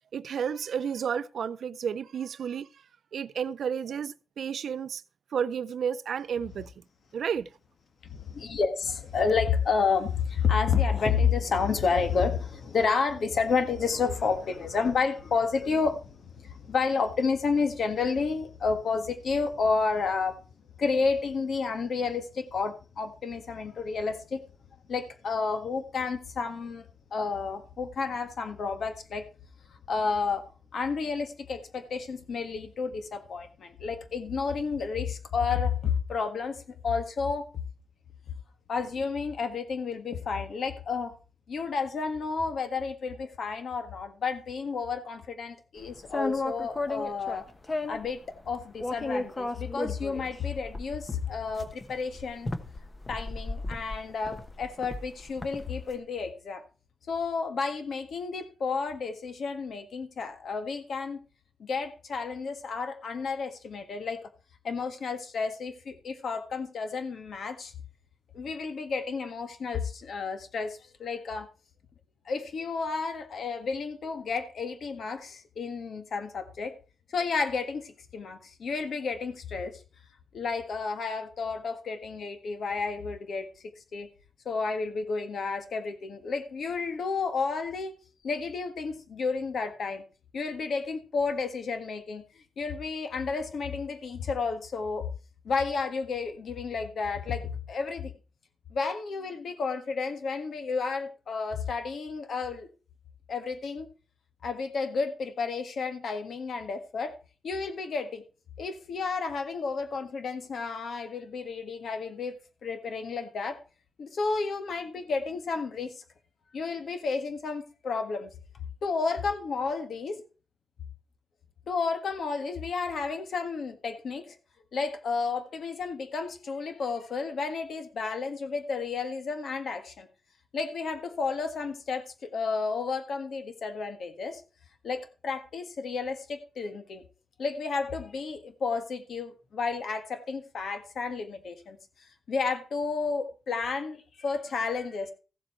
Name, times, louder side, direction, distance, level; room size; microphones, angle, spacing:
voice 1, 0.1-2.7 3.1-5.0 5.3-6.7 7.1-7.5, right 7 dB, 80° right, 0.4 m, -31 dB
voice 2, 8.0-20.4 20.8-24.4 24.9-29.2 29.9-30.4 30.7-37.4 38.7-41.1 41.5-47.5 47.9-52.5 53.1-56.6 57.1-61.2 61.6-64.2 64.6-67.7 68.3-71.5 72.2-76.8 77.1-79.8 80.3-83.5 83.9-84.1 84.4-87.9 88.2-90.0 90.3-92.2 92.6-95.1 95.4-98.1 98.7-102.7 103.3-103.9 104.4-107.1 107.4-108.2 108.6-113.6 114.0-116.0 116.5-118.3 118.8-120.2 121.7-124.4 124.7-130.1 130.5-134.4 134.8-137.0 137.4-141.8 142.3-145.1, left 5 dB, 75° left, 1.6 m, -31 dB
sound 1, 46.0-48.1 48.8-55.8, left 2 dB, 30° left, 1.1 m, -34 dB
14.5 x 7.6 x 4.4 m
wide cardioid pair, 100°, 0 cm